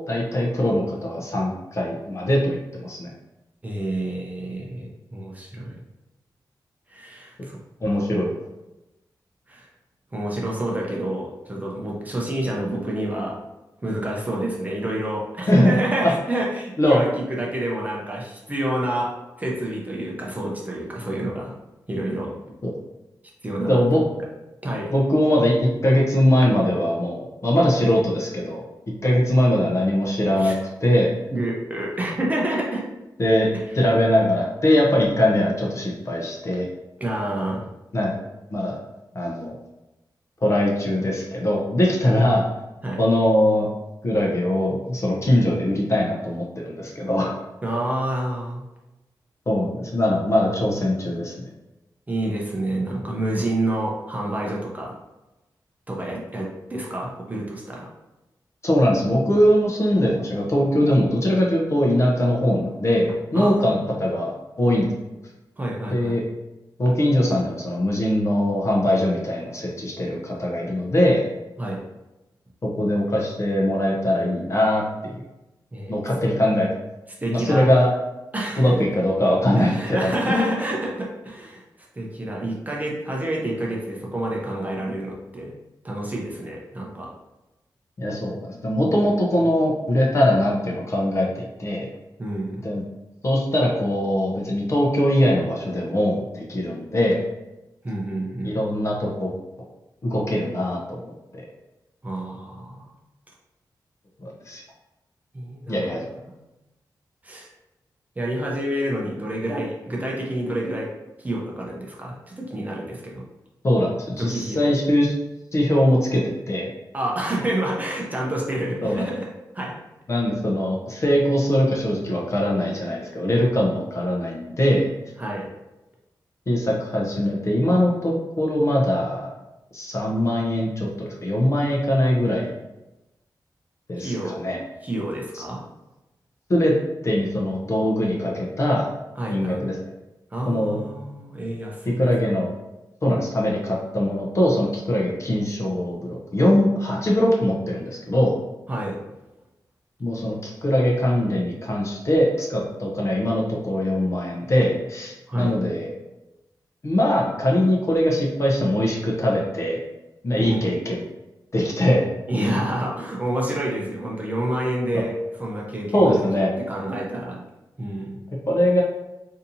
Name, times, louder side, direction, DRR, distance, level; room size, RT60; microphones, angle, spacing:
voice 1, 0.1-3.1 7.8-8.3 15.5-15.7 16.8-17.0 22.6-22.7 23.7-24.0 24.9-28.6 29.0-30.5 30.8-31.1 33.2-33.5 33.8-36.7 37.9-38.2 38.5-38.8 39.1-39.5 40.4-42.5 43.0-43.7 44.0-47.3 49.5-51.5 58.6-64.3 64.6-64.9 65.9-66.2 66.8-71.3 72.6-75.2 75.9-76.7 77.3-77.9 78.6-80.5 88.0-91.9 92.6-92.8 93.2-97.2 98.4-99.3 100.0-101.4 104.5-104.6 105.7-106.0 113.6-115.1 115.5-116.7 118.8-119.0 120.1-124.9 126.5-129.3 129.7-132.5 133.9-134.6 135.3-135.4 136.5-136.8 137.0-138.9 139.3-139.7 140.5-140.8 142.0-142.5 143.0-148.3 150.0-155.9 156.8-159.8 160.2-161.0 161.5-162.1 162.4-162.6 164.9-165.0 165.9-166.5 168.5-168.8, left 1 dB, 40° left, -2 dB, 0.7 m, -21 dB
voice 2, 3.6-5.8 6.9-7.6 7.9-8.0 9.5-9.7 10.1-13.4 13.8-19.1 19.4-21.5 21.9-22.3 23.4-23.8 24.6-24.9 30.4-30.5 31.3-32.9 37.0-37.7 42.8-43.0 47.6-48.6 52.1-54.9 55.9-57.9 63.3-64.1 65.6-66.2 71.6-71.8 75.7-75.9 77.2-77.7 78.3-78.8 79.5-81.6 81.9-85.5 85.8-87.1 92.2-92.8 97.8-98.6 102.0-102.9 105.3-105.9 107.2-107.5 108.2-110.9 111.2-113.2 114.2-114.7 116.9-119.3 119.5-119.8 125.2-125.5 134.0-134.4 134.8-135.6 139.2-139.7 140.3-142.0 143.1-143.2 148.7-148.9 155.3-155.6 160.3-160.6 162.3-165.1 165.4-166.2 166.7-167.4 167.8-168.2, right 1 dB, 20° right, -3 dB, 0.6 m, -28 dB
4.0 x 2.7 x 2.7 m, 0.99 s
wide cardioid pair, 145°, 8 cm